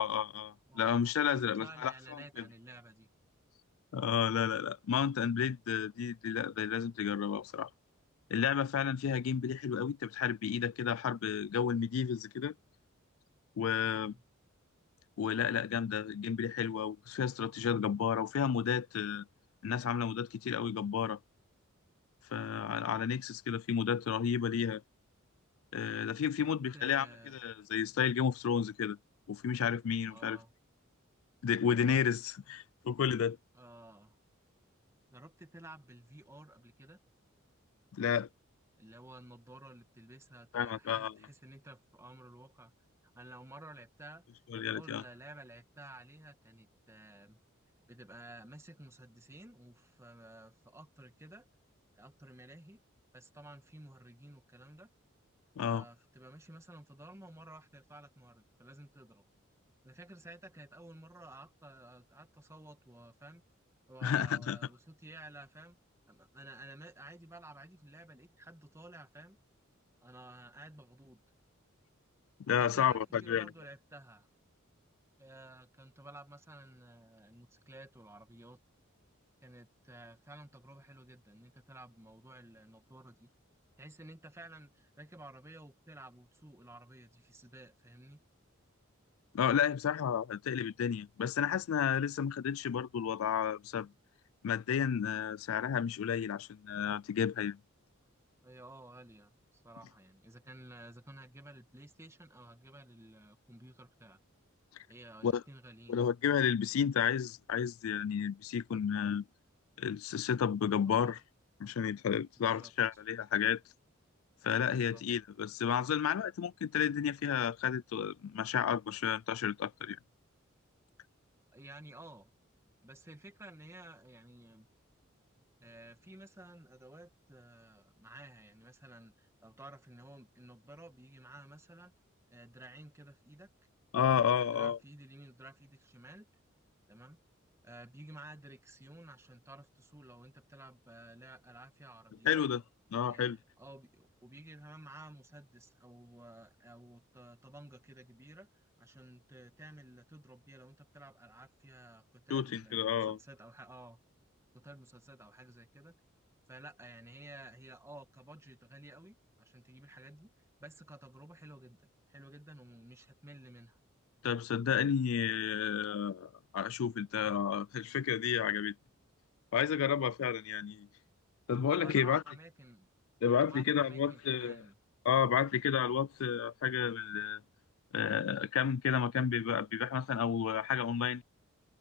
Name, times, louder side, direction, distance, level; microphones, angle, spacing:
voice 1, 0.0-1.9 3.9-7.7 8.3-12.5 13.6-14.1 15.2-19.2 19.6-21.2 22.3-24.8 25.7-27.1 27.3-29.0 29.3-30.4 31.4-33.4 37.9-38.3 40.5-41.1 44.5-45.0 55.6-55.8 64.0-64.6 72.5-73.5 89.3-93.9 94.4-97.6 105.2-105.4 105.9-109.2 109.8-111.2 111.6-113.6 114.4-120.0 133.9-134.8 142.2-142.6 142.9-143.4 152.3-153.2 164.2-168.7 169.5-170.9 171.5-172.2 173.2-174.6 175.1-177.4 177.9-181.2, left 8 dB, 80° left, 0.4 m, -31 dB
voice 2, 1.3-3.1 8.9-9.2 14.1-14.2 26.4-27.4 30.1-30.5 33.5-34.2 35.1-37.0 38.8-42.7 43.1-44.2 44.5-47.4 47.9-51.5 51.9-52.8 53.1-54.9 55.6-59.2 59.8-63.4 63.9-65.8 66.1-69.4 70.0-71.2 72.6-74.3 75.2-78.6 79.4-83.3 83.8-88.2 98.4-104.2 104.9-106.0 110.8-111.2 112.4-112.7 114.7-115.0 121.5-122.3 122.8-124.7 125.6-131.9 132.3-133.5 134.0-136.3 136.9-137.2 137.6-142.4 143.1-154.0 154.5-155.9 156.5-160.3 160.6-163.8 171.8-172.9 173.5-174.7, right 1 dB, 15° right, 2.2 m, -53 dB
head